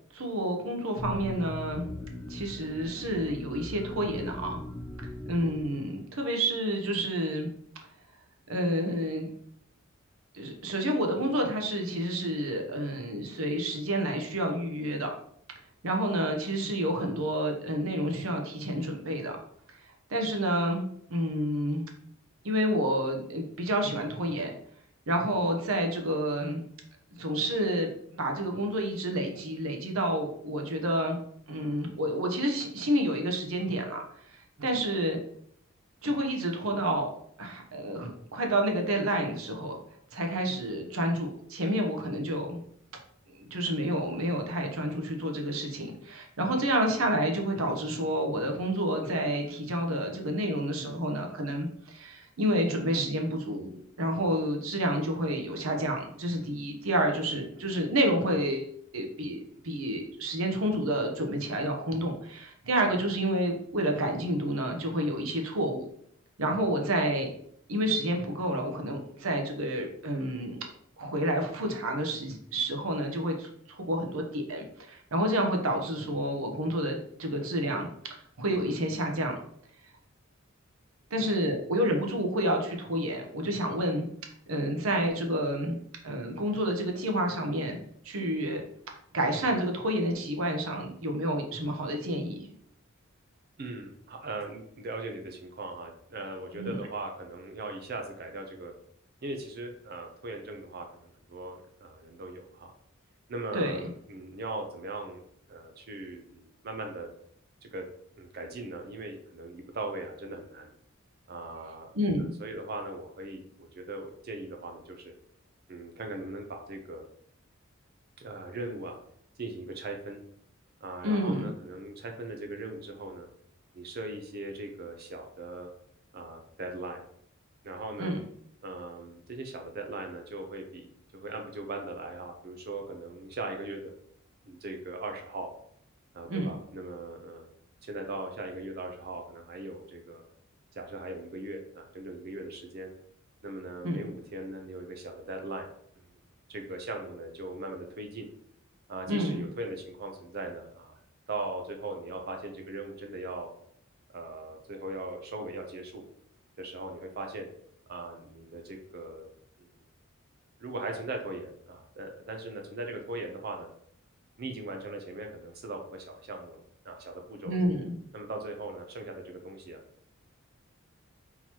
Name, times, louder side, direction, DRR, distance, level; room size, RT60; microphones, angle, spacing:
voice 1, 0.1-1.9 2.3-4.6 5.3-7.5 8.5-9.3 10.3-15.1 15.8-19.4 20.1-21.9 22.4-24.5 25.1-26.6 27.2-31.2 31.5-34.0 34.6-35.2 36.0-37.1 37.4-39.8 40.1-42.6 43.4-53.7 54.0-59.4 59.6-65.9 66.4-67.3 67.7-70.7 71.0-77.9 78.4-79.3 81.1-84.1 84.5-85.8 86.0-87.8 88.0-88.6 89.1-92.5 96.5-96.8 103.5-103.7 111.9-112.4 121.0-121.5 128.0-128.2 136.3-136.5 143.8-144.0 149.1-149.4 167.4-168.0, right 1 dB, 85° right, 2 dB, 0.9 m, -29 dB
sound 1, 1.0-6.3, left 1 dB, 10° left, 0.3 m, -40 dB
voice 2, 93.6-98.7 99.2-102.7 103.3-105.2 105.5-107.1 107.6-107.8 108.2-110.7 111.3-111.9 112.4-115.1 115.7-117.1 118.2-119.0 119.4-120.2 120.8-123.3 123.7-125.7 126.1-127.0 127.6-128.1 128.6-130.9 131.1-133.9 134.4-135.5 136.1-137.5 137.8-140.2 140.7-142.9 143.4-145.7 146.0-146.1 146.5-148.3 148.9-151.0 151.3-153.5 154.1-156.0 156.6-157.5 157.9-159.3 159.6-159.7 160.6-163.7 164.4-167.6 168.1-169.8, right 2 dB, 45° right, 4 dB, 0.6 m, -39 dB
4.4 x 3.8 x 2.9 m, 0.66 s
head